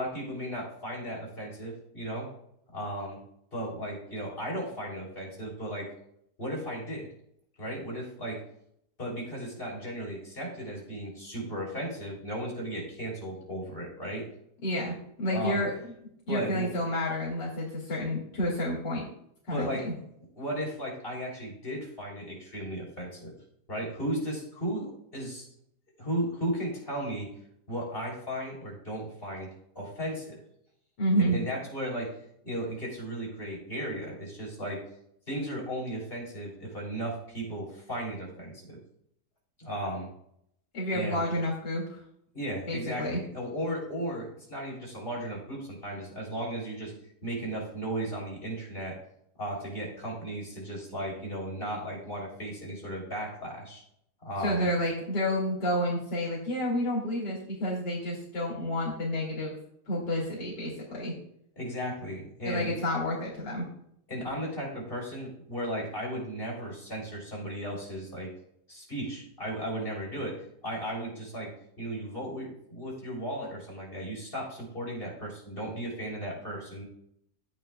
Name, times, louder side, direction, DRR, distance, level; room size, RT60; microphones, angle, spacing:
voice 1, 0.0-2.3 2.7-3.2 3.5-5.9 6.4-7.1 7.6-8.4 9.0-14.3 15.3-15.6 16.3-16.7 19.5-19.9 20.4-23.3 23.7-25.5 26.0-27.3 27.7-29.5 29.8-30.4 31.2-32.1 32.4-34.8 35.3-38.8 39.6-40.1 40.9-41.2 42.3-46.9 47.2-49.0 49.4-53.8 54.2-54.7 61.6-62.8 64.1-68.3 68.7-76.8, right 1 dB, 35° left, -3 dB, 4.0 m, -35 dB
voice 2, 14.6-15.7 16.3-19.1 19.5-19.8 31.0-31.4 40.7-42.0 42.7-43.2 54.4-59.5 59.9-61.1 62.4-63.6, equal, 85° left, -5 dB, 3.3 m, -30 dB
14.0 x 8.8 x 2.4 m, 0.71 s
omnidirectional pair, 1.8 m